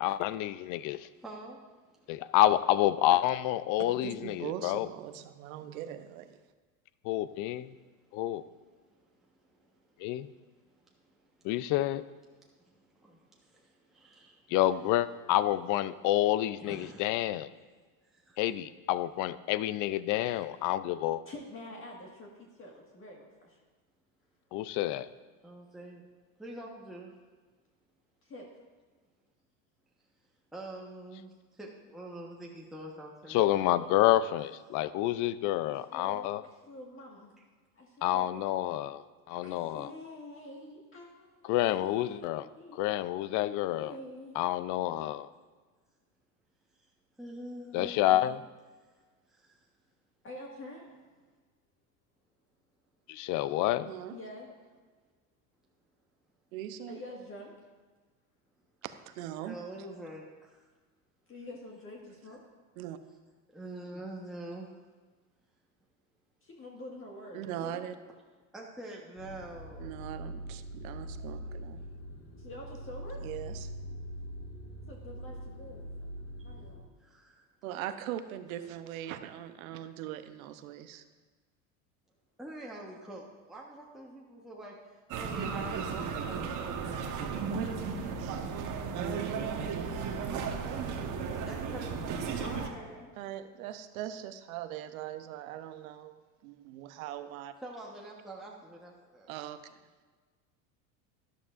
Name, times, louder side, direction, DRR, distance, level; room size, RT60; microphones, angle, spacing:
voice 1, 0.0-1.0 2.1-4.9 7.1-7.7 8.1-8.4 10.0-10.3 11.4-12.0 14.5-17.5 18.4-21.2 24.5-25.1 33.3-36.4 38.0-39.9 41.5-42.5 42.7-43.9 44.4-45.3 47.7-48.4 53.1-53.9, left 14 dB, 50° left, 16 dB, 0.5 m, -28 dB
voice 2, 0.7-2.3 3.9-4.1 7.2-11.5 12.3-14.5 16.6-17.1 18.0-18.4 25.4-26.0 26.4-27.2 30.5-33.4 46.8-46.9 47.2-48.3 49.3-49.6 59.4-60.7 63.5-64.7 68.5-70.0 76.4-76.5 77.0-77.5 82.4-86.8 87.1-87.8 91.4-93.1 97.6-99.3, right 1 dB, ahead, -3 dB, 1.2 m, -47 dB
voice 3, 3.8-6.4 53.9-54.2 56.5-57.0 58.8-59.6 62.8-63.0 67.3-67.9 69.8-71.8 73.2-73.7 77.6-81.0 88.2-88.5 88.9-89.6 89.8-90.3 93.2-97.5 99.3-99.8, right 11 dB, 80° right, 10 dB, 0.8 m, -41 dB
voice 4, 20.3-20.7 21.3-23.6 28.2-28.5 33.8-34.2 35.6-37.3 37.8-38.4 39.4-42.8 43.6-44.5 50.2-50.9 54.1-54.5 56.9-57.5 61.3-62.4 66.4-67.8 72.4-73.2 74.9-75.8 76.4-76.8 92.4-93.1, left 1 dB, 30° left, -2 dB, 1.8 m, -47 dB
sound 1, 69.2-76.8, equal, 75° left, 3.1 m, -43 dB
sound 2, 85.1-92.7, right 5 dB, 45° right, 1.2 m, -35 dB
12.5 x 11.0 x 2.5 m, 1.4 s
supercardioid pair, 110°, 42 cm